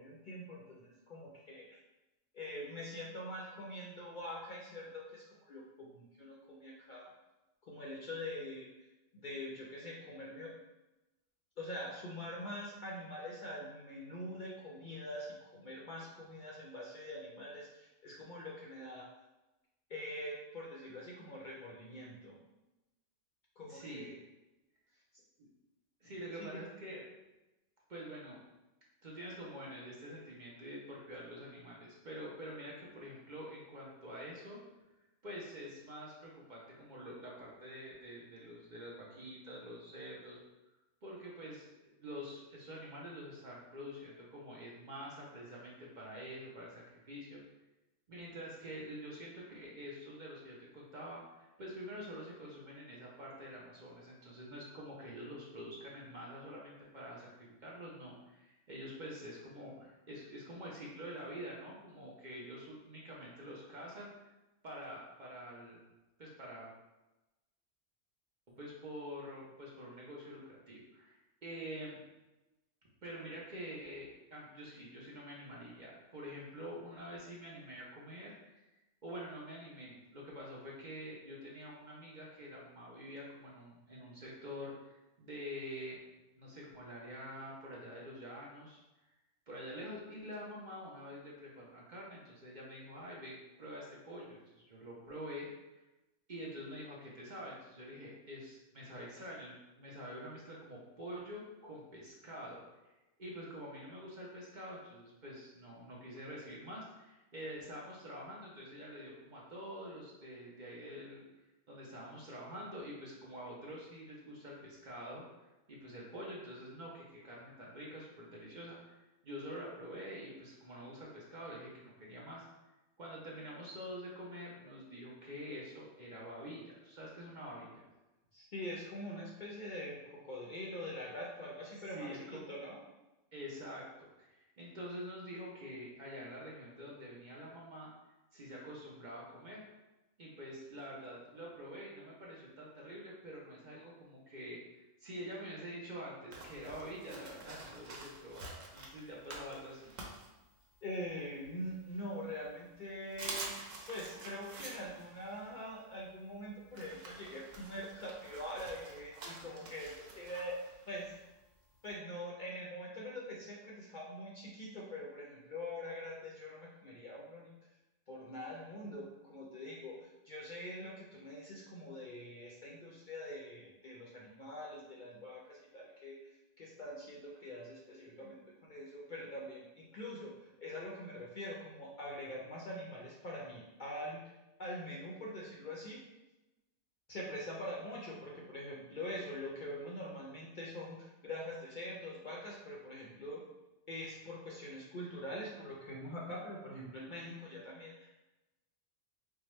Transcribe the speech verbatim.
el tiempo, entonces como que eh, me siento mal comiendo vaca y cerdo, que es como lo común que uno come acá, como el hecho de, de yo qué sé, comerme, o sea, sumar más animales al menú de comidas y comer más comidas en base de animales, es como lo que me da, eh, por decirlo así, como remordimiento, como Sí, que, sí, lo que sí, pasa es que, pues bueno, tú tienes como, bueno, este sentimiento de por cuidar los animales, pero, pero mira que, por ejemplo, en cuanto a eso, pues es más preocupante como lo- la parte de, de, de los, de las vaquitas, los cerdos, porque pues los, esos animales los están produciendo como en masa precisamente para eso, para el sacrificio. Mientras que yo siento que estos de los que yo te contaba, pues primero solo se consumen en esa parte del Amazonas, entonces no es como que ellos los produzcan en masa solamente para sacrificarlos, no. Ellos pues es como, es, es como el ciclo de la vida, ¿no? Como que ellos únicamente los cazan para, para, el- pues para, pues por, pues por un negocio lucrativo. Em, pero mira que ah, yo sí, yo sí no me animaría. Por ejemplo, una vez sí me animé a comer. O bueno, no me animé. Lo que pasó fue que yo tenía una amiga que la mamá vivía como en un, en un sector de, no sé, como el área por allá de los llanos, por allá lejos, y la mamá una vez le preparó una carne, entonces ella me dijo, ay, ven, prueba este pollo. Entonces yo lo probé y entonces me dijo, ¿a qué te sabe? Entonces yo le dije, es, me sabe extraño, me sabe una mezcla como pollo con pescado. Y pues como a mí no me gusta el pescado, entonces pues no, no quise recibir más. Eh, estábamos trabajando, entonces ella le dio como a todos los de, de ahí del, donde estábamos trabajando y pues como a otros sí les gusta el pescado y pues el pollo, entonces no, que qué carne tan rica, súper deliciosa. Yo solo la probé y pues como no me gusta el pescado, le dije que no quería más. Cuando terminamos todos de comer, nos dijo que eso era babilla. ¿Tú sabes qué es una babilla? sí, es como una especie de cocodrilo, de lagarto, algo así, pero Sí, más es como, chiquito, ¿no? exacto. Entonces nos dijo que allá en la región de donde venía la mamá, sí se acostumbraba a comer. Y pues la verdad lo probé y no me pareció tan terrible, pero no es algo como que si ella me hubiese dicho antes que era babilla, la verdad no lo hubiese probado. No sé si te ha pasado algo así. Eh, n- no, realmente, pues creo que en alguna, algún momento, por ejemplo, llegué a comer capibara y, y como que, eh, pues, pues no, en el momento no lo pensé porque estaba muy chiquito, pero por ejemplo, ahora grande yo no me comería uno ni por nada del mundo, como te digo. Yo sé lo que tú me dices como de esta industria de, de los animales, de las vacas y tal, que, que están siendo criadas específicamente con eso, pero también incluso es a lo que me refiero, como agregar más animales para mí al, al menú, por decirlo así, se presta para mucho, porque por ejemplo eso, lo que vemos normalmente son granjas de cerdos, vacas, pero por ejemplo es por cuestiones culturales, por lo que vemos acá, pero por ejemplo en México ya también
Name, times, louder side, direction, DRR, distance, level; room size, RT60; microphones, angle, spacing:
voice 1, 0.0-1.8 2.3-7.1 7.6-8.7 9.1-10.5 11.6-19.1 19.9-22.4 23.6-24.2 26.4-26.5 128.3-132.8 150.8-153.5 153.9-160.6 160.9-161.1 161.8-167.5 168.1-176.2 176.6-184.2 184.6-186.0 187.1-193.4 193.9-198.2, left 1 dB, 50° left, -4 dB, 0.6 m, -44 dB
voice 2, 23.7-24.1 25.4-25.5 26.0-27.0 27.9-28.4 29.0-34.6 35.2-40.4 41.0-47.4 48.1-64.3 64.6-65.8 66.2-66.7 68.6-72.0 73.0-78.6 79.0-86.0 86.4-88.8 89.5-95.5 96.3-102.9 103.2-111.2 111.7-119.0 119.2-122.4 123.0-127.8 131.9-132.5 133.3-137.9 138.3-139.6 140.2-149.9, equal, 45° right, -4 dB, 0.8 m, -47 dB
sound 1, 146.3-151.0 151.4-152.3 152.7-152.8 153.1-161.9, right 2 dB, 85° right, 1.1 m, -49 dB
4.6 x 2.2 x 3.0 m, 1.0 s
omnidirectional pair, 1.3 m